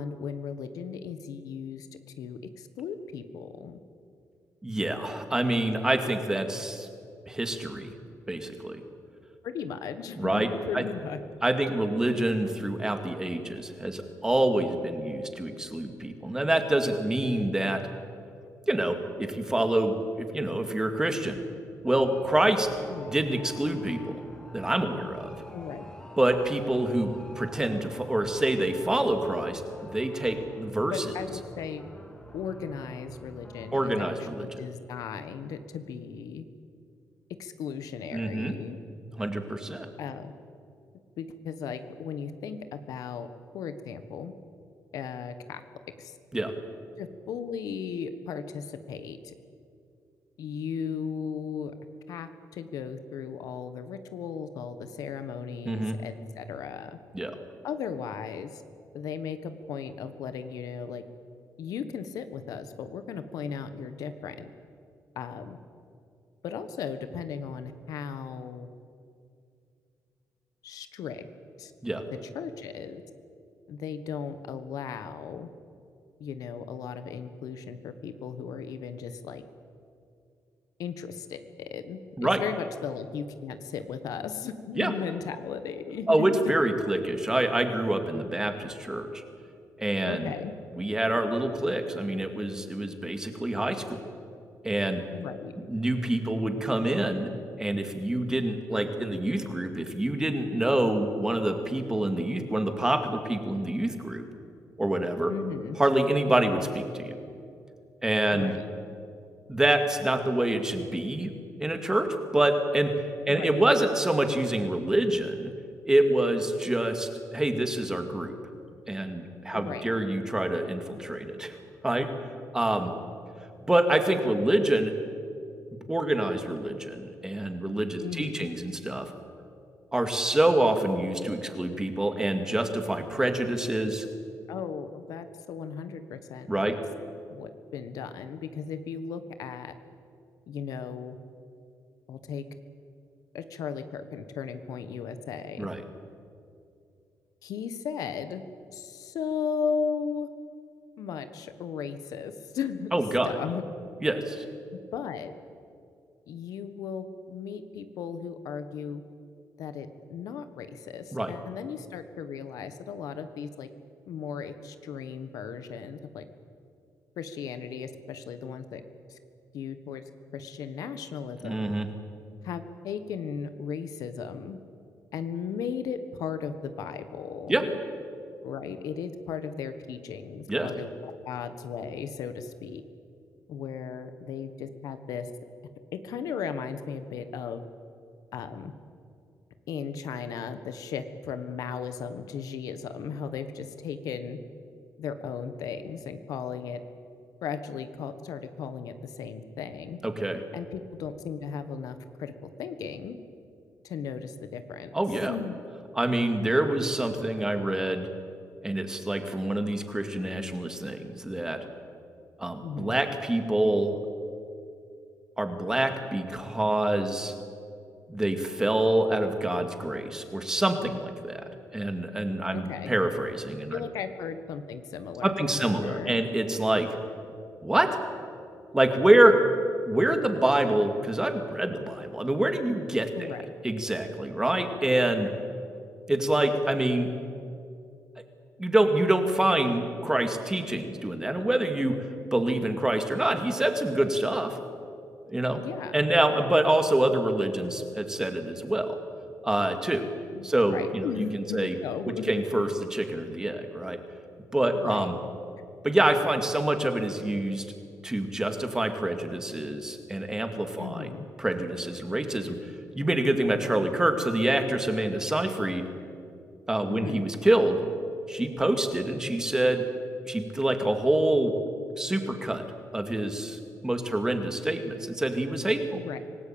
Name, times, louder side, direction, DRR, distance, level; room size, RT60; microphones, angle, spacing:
voice 1, 0.0-1.9 2.2-3.8 9.4-11.2 22.9-23.1 25.5-25.8 30.9-31.9 32.3-36.4 37.4-38.8 40.0-40.3 41.2-43.3 43.5-44.3 44.9-45.6 46.0-46.1 47.0-49.3 50.4-51.7 52.1-57.0 57.6-58.6 58.9-61.0 61.6-64.5 65.1-65.6 66.4-68.7 70.6-71.2 71.6-71.7 72.1-73.0 73.7-75.5 76.2-79.4 80.8-86.4 90.0-90.5 95.1-95.5 105.3-105.8 108.3-108.7 113.3-113.6 119.5-119.8 128.0-128.5 134.5-136.7 137.3-139.7 140.5-141.2 142.1-142.4 143.3-145.7 147.4-148.4 148.7-150.3 151.0-152.9 153.2-153.6 154.9-155.3 156.3-159.0 159.6-163.7 164.1-166.2 167.2-168.8 169.1-169.2 169.5-170.0 170.3-171.7 172.4-174.6 175.1-177.7 178.4-182.8 183.5-185.3 185.9-187.6 188.3-188.7 189.7-194.4 195.0-196.8 197.4-200.0 200.5-203.2 203.8-204.9 205.3-205.6 212.6-212.9 222.5-222.9 223.7-226.3 233.1-233.4 245.6-245.9 246.3-246.5 250.3-252.4 254.7-255.1 260.8-261.3 266.9-267.2 275.9-276.2, left 7 dB, 85° left, 10 dB, 1.5 m, -36 dB
voice 2, 4.6-6.9 7.3-7.9 8.3-8.8 10.2-10.5 10.7-10.8 11.4-17.8 18.7-21.4 21.8-22.7 23.1-24.0 24.5-25.3 26.2-27.1 27.4-31.0 33.7-34.6 38.1-38.5 39.2-39.9 46.3-46.5 55.7-56.0 57.1-57.3 71.8-72.0 82.2-82.4 84.8-84.9 86.1-89.2 89.8-90.3 90.7-94.0 94.6-95.0 95.7-97.3 97.6-104.2 104.8-105.3 105.8-107.1 108.0-108.5 109.5-111.3 111.6-112.1 112.3-112.9 113.3-115.5 115.9-118.4 118.9-121.5 121.8-122.1 122.5-122.9 123.7-124.9 125.9-129.1 129.9-134.1 136.5-136.7 145.6-145.8 152.9-153.3 154.0-154.4 161.1-161.3 171.4-171.9 177.5-177.6 180.5-180.7 200.0-200.4 204.9-205.4 206.0-208.1 208.6-211.6 212.4-213.9 215.4-217.3 218.1-221.4 221.7-223.8 225.2-226.9 227.6-227.9 228.7-229.3 229.9-233.3 233.6-235.3 236.1-237.1 238.6-242.0 242.3-244.6 245.3-245.6 245.9-248.9 249.4-250.1 250.4-251.8 252.1-254.0 254.5-255.1 255.8-257.7 258.0-261.1 261.4-265.9 266.7-267.8 268.3-269.9 270.3-271.5 272.0-272.6 272.9-275.8, right 1 dB, 10° right, 6 dB, 2.1 m, -26 dB
sound 1, 21.8-34.2, left 1 dB, 15° left, 2.2 m, -46 dB
26.0 x 19.0 x 8.9 m, 2.4 s
cardioid pair, 150°, 6 cm